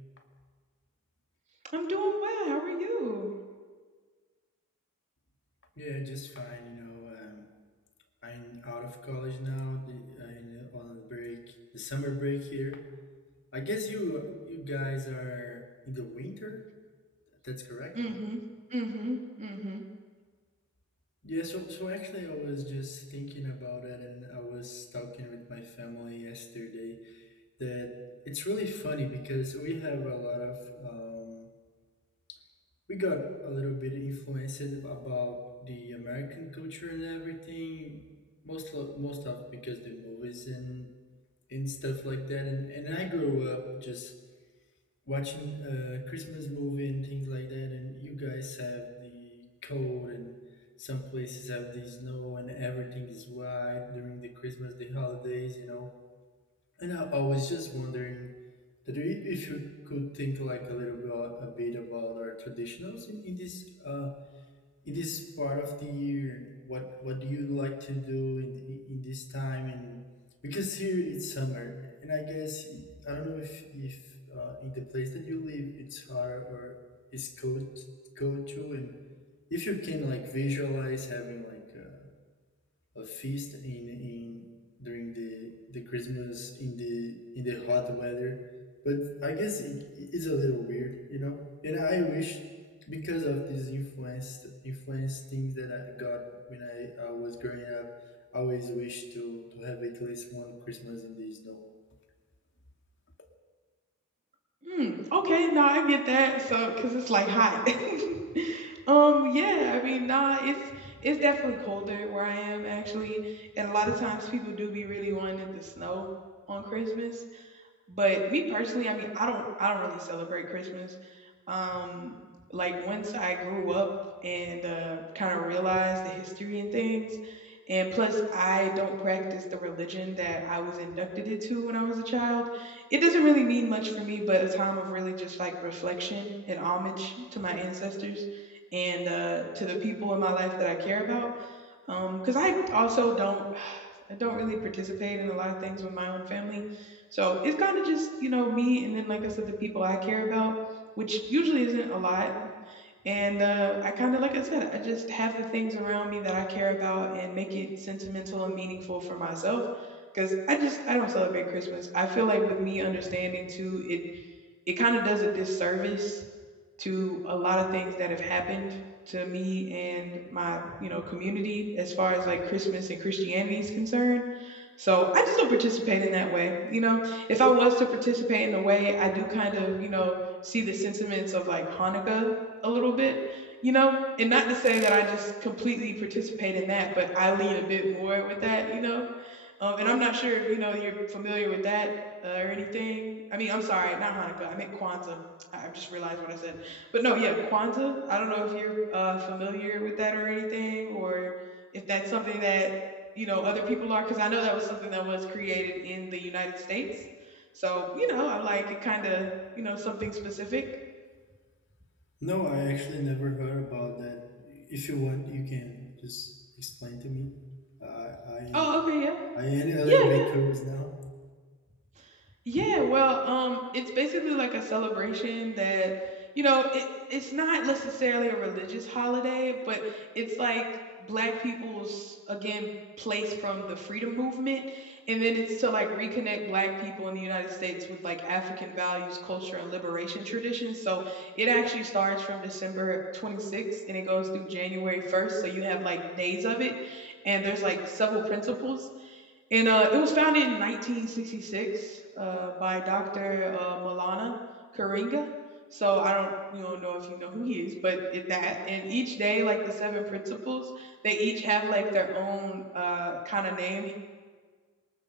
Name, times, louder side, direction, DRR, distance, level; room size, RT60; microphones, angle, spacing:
voice 1, 1.7-3.3 17.9-18.4 18.7-19.8 104.6-116.1 116.5-117.4 117.9-120.9 121.5-122.1 122.5-123.9 124.2-138.4 138.7-141.5 141.9-150.5 151.0-159.6 160.1-164.0 164.7-166.2 166.8-168.8 169.1-180.2 180.4-182.3 182.6-191.9 192.2-195.2 195.5-201.3 201.7-202.7 203.2-206.9 207.6-210.6 218.5-219.2 219.9-220.2 222.5-225.9 226.4-230.6 231.1-249.2 249.5-254.4 254.7-255.3 255.7-263.9, right 2 dB, 30° right, 2 dB, 2.9 m, -28 dB
voice 2, 5.8-7.5 8.2-12.8 13.5-16.6 17.4-18.0 21.2-27.2 27.6-28.0 28.2-31.5 32.9-38.0 38.4-40.9 41.5-44.1 45.1-50.4 50.8-55.9 56.8-58.4 58.9-64.2 64.8-70.0 70.4-74.0 74.3-76.8 77.1-77.8 78.2-79.0 79.5-82.1 82.9-84.5 84.8-88.4 88.8-92.4 92.9-98.0 98.3-101.6 212.2-217.4 217.8-218.7 219.3-221.0, left 1 dB, 55° left, 3 dB, 2.6 m, -35 dB
27.0 x 23.5 x 6.8 m, 1.5 s
head